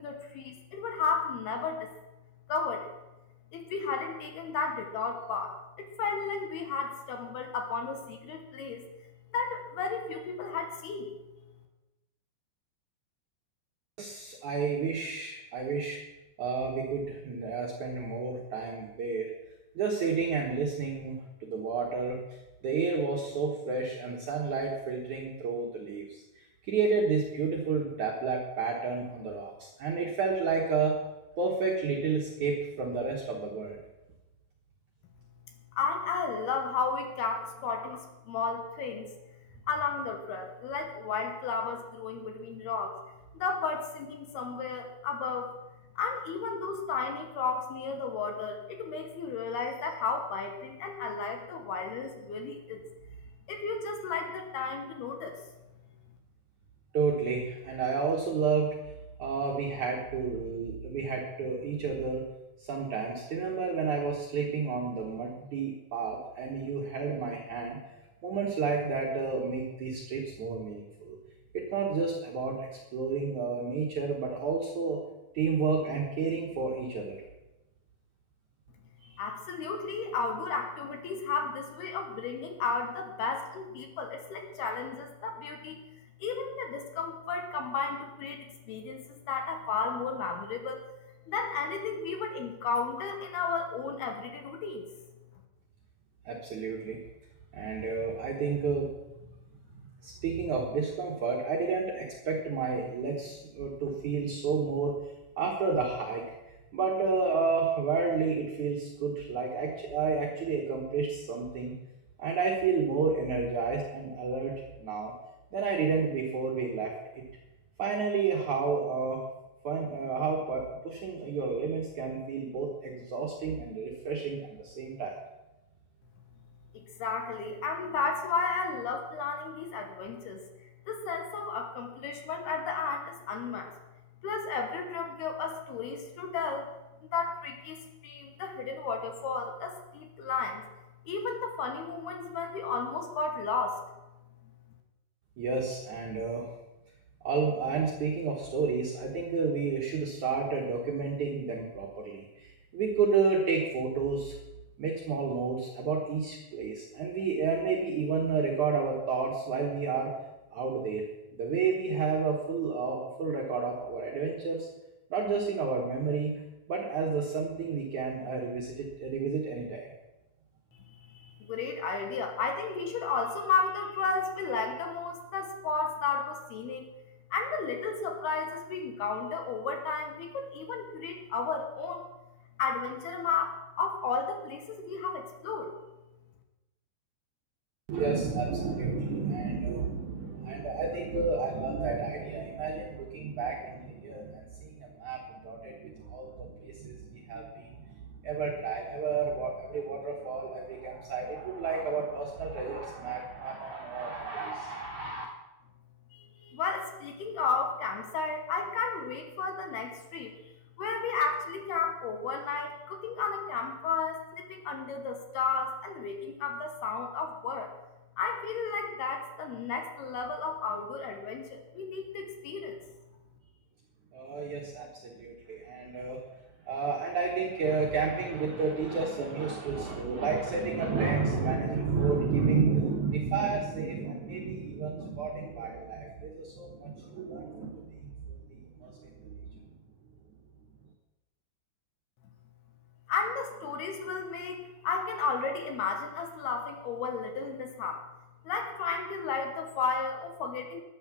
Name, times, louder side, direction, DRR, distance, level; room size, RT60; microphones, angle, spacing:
voice 1, 0.0-1.9 2.5-2.9 3.5-8.8 9.3-11.1 35.8-39.1 39.7-43.0 43.3-45.5 46.0-52.8 53.5-55.4 79.2-85.8 86.2-90.8 91.3-94.8 127.0-130.4 130.9-133.7 134.2-136.7 137.1-140.7 141.1-143.8 171.2-176.9 177.3-182.1 182.6-185.7 206.1-210.3 210.8-217.7 218.2-222.8 243.1-248.1 248.4-250.8, left 5 dB, 70° left, 4 dB, 3.0 m, -33 dB
voice 2, 14.0-16.0 16.4-19.3 19.8-22.2 22.6-31.0 31.4-33.8 56.9-58.8 59.2-62.2 62.6-67.8 68.2-71.2 71.5-75.0 75.3-77.2 79.0-79.2 96.3-97.0 97.5-98.9 99.2-99.3 100.0-105.0 105.4-106.2 106.7-111.7 112.2-115.1 115.5-117.2 117.8-119.2 119.6-125.2 145.4-146.5 147.2-154.3 154.8-160.1 160.5-161.1 161.3-164.7 165.1-169.9 187.9-205.3 224.1-226.2 226.7-239.6, right 5 dB, 65° right, -1 dB, 2.0 m, -31 dB
13.0 x 10.0 x 6.1 m, 1.0 s
omnidirectional pair, 5.2 m